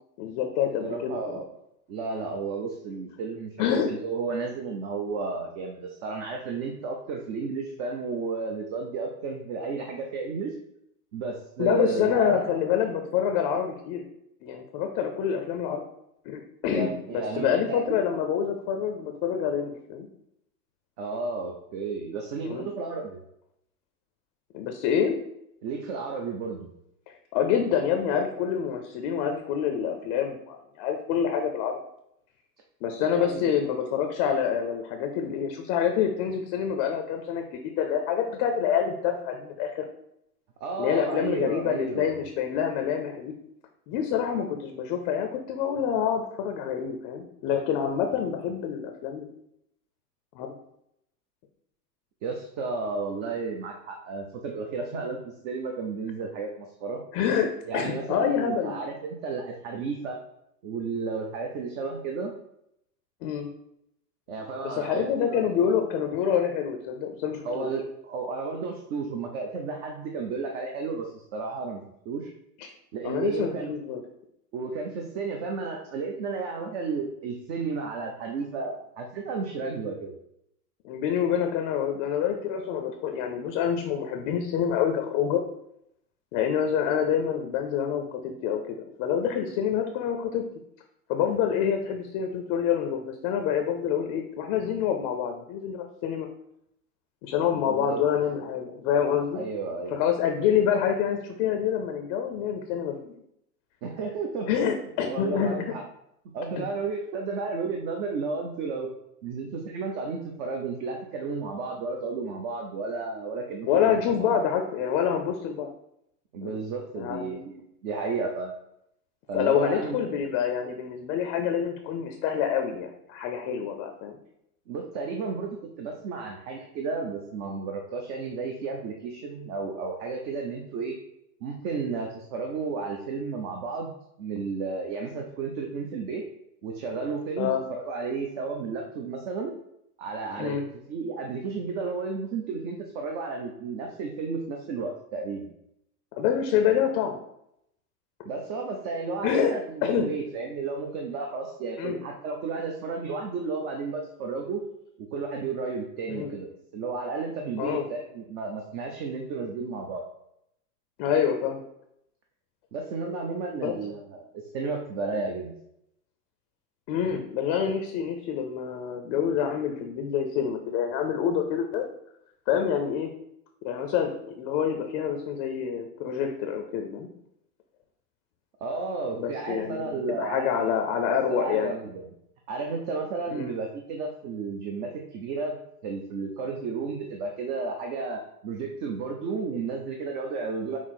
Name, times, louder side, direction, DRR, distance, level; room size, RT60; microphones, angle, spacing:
voice 1, 0.2-1.4 3.6-3.9 11.6-14.0 14.4-15.8 16.2-20.1 22.4-22.7 24.5-25.1 27.1-31.8 32.8-39.9 40.8-43.3 43.9-49.3 50.3-50.5 57.1-58.8 63.2-63.5 64.6-67.7 72.6-72.7 73.0-74.0 80.8-85.4 86.3-90.4 91.1-96.3 97.2-99.4 99.9-103.2 104.5-105.7 106.6-106.7 113.6-115.7 116.4-116.5 116.9-117.4 119.3-124.2 137.4-137.6 140.4-140.6 146.2-147.2 149.2-149.5 149.8-150.1 151.8-152.0 156.1-156.3 157.6-157.8 161.0-161.6 163.6-163.8 166.9-171.8 172.5-173.1 173.6-177.1 179.2-181.7 183.3-183.6, left 8 dB, 35° left, 5 dB, 0.5 m, -27 dB
voice 2, 0.8-1.5 1.9-10.5 11.1-12.7 16.7-17.8 21.0-23.2 25.6-26.7 33.1-33.5 40.6-42.2 52.2-57.0 57.7-60.2 60.6-62.3 64.3-65.4 67.4-72.3 72.9-73.7 74.5-80.2 97.6-98.0 99.3-100.0 103.8-104.7 105.1-105.8 106.3-108.9 109.2-114.3 116.3-118.5 119.3-120.0 124.7-131.0 131.4-133.9 134.2-136.2 136.6-139.5 140.0-140.6 140.9-145.5 148.3-154.6 155.0-160.0 162.7-165.5 178.6-180.7 181.1-182.0 182.5-185.6 185.8-190.8, right 4 dB, 50° right, 2 dB, 0.8 m, -33 dB
5.9 x 2.0 x 4.2 m, 0.77 s
hypercardioid pair, 105°, 47 cm